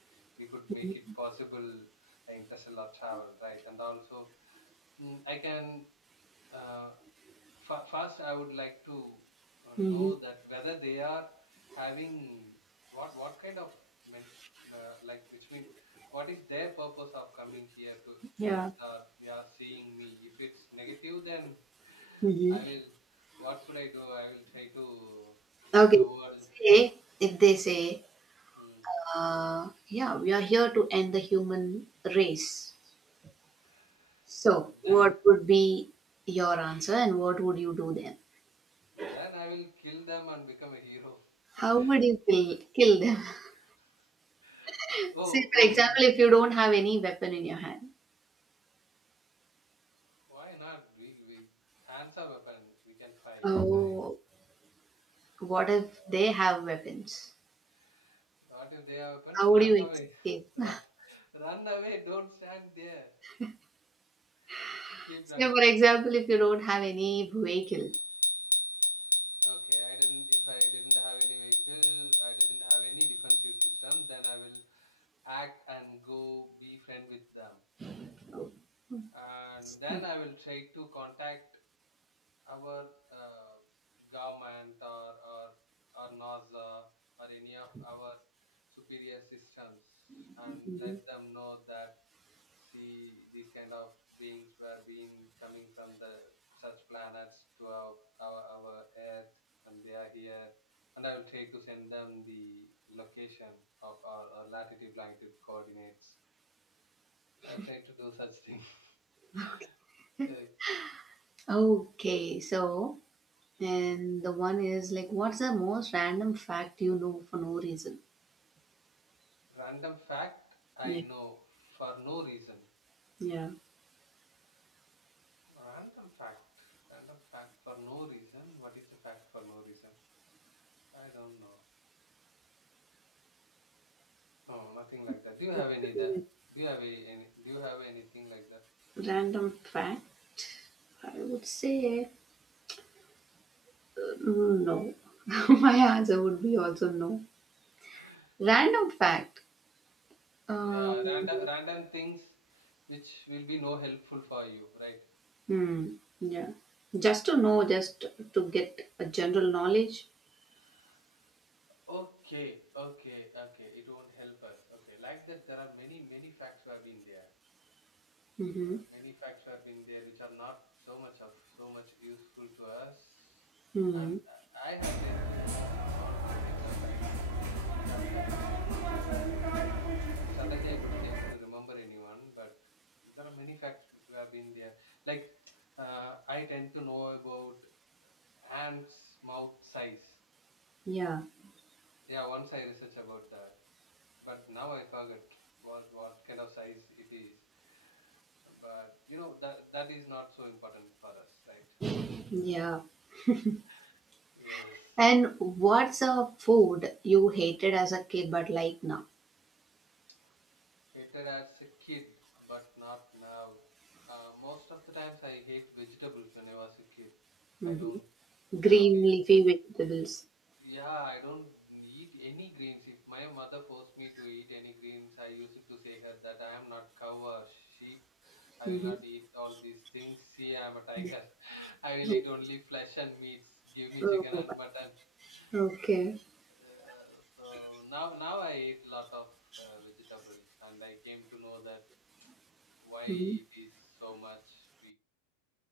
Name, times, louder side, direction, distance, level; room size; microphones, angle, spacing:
voice 1, 0.1-4.7 5.0-5.9 6.5-7.0 7.6-9.3 9.6-12.6 12.9-14.3 14.6-18.2 18.4-22.9 23.4-26.4 28.5-28.9 33.6-34.2 34.8-35.0 38.9-41.3 41.6-42.0 43.5-43.9 44.4-44.8 45.1-46.0 50.3-51.5 51.8-53.9 55.9-56.4 57.8-58.2 58.5-60.2 60.5-63.2 64.4-64.7 65.0-65.6 69.4-77.6 79.1-81.5 82.4-83.6 84.0-85.5 85.9-86.9 87.2-88.2 88.8-90.0 90.4-91.9 92.6-99.3 99.6-100.6 101.0-106.1 107.4-108.9 109.3-109.7 110.2-110.6 113.7-114.0 119.5-122.7 125.5-129.9 130.9-131.6 134.5-136.2 136.5-138.6 147.9-148.3 150.6-155.1 160.5-161.0 161.9-167.3 168.6-173.4 173.9-178.4 179.3-182.6 183.0-187.7 188.4-190.2 192.1-193.6 194.2-198.1 198.4-201.6 203.7-203.9 204.3-205.0 210.9-213.7 214.1-217.1 217.6-218.0 218.6-219.0 220.6-235.6 236.6-241.8 242.2-242.3 242.8-244.9, left 1 dB, 90° right, 1.5 m, -43 dB
voice 2, 9.8-10.1 18.4-18.7 22.2-22.6 25.7-26.0 26.6-26.9 27.2-28.0 28.8-32.7 34.3-35.9 36.3-38.2 39.0-39.2 41.6-43.5 44.7-47.9 53.4-54.2 55.4-57.3 59.3-59.9 60.3-60.8 63.4-63.5 64.5-65.1 65.4-68.0 77.8-78.5 78.9-79.1 79.9-80.0 90.5-91.0 107.4-107.7 109.3-109.6 110.2-110.3 110.6-111.0 111.5-113.0 113.6-118.0 120.8-121.0 123.2-123.6 136.0-136.2 139.0-140.0 140.4-140.6 141.0-142.1 142.7-142.8 144.0-144.9 145.3-147.3 147.8-148.0 148.4-149.3 150.5-151.3 155.5-156.6 156.9-160.0 168.4-168.8 173.7-174.2 190.9-191.3 201.8-202.9 203.1-203.6 204.5-204.6 205.0-209.0 217.6-217.9 218.5-220.2 228.7-229.0 231.0-231.1 232.1-232.2 234.0-234.4 235.5-236.2 243.1-243.4, right 4 dB, 15° right, 0.3 m, -27 dB
Bicycle bell, 67.9-74.6, left 1 dB, 80° left, 0.4 m, -29 dB
sound 1, 174.8-181.3, right 1 dB, 50° right, 0.8 m, -34 dB
3.6 x 2.5 x 3.8 m
figure-of-eight pair, 90°, 0 cm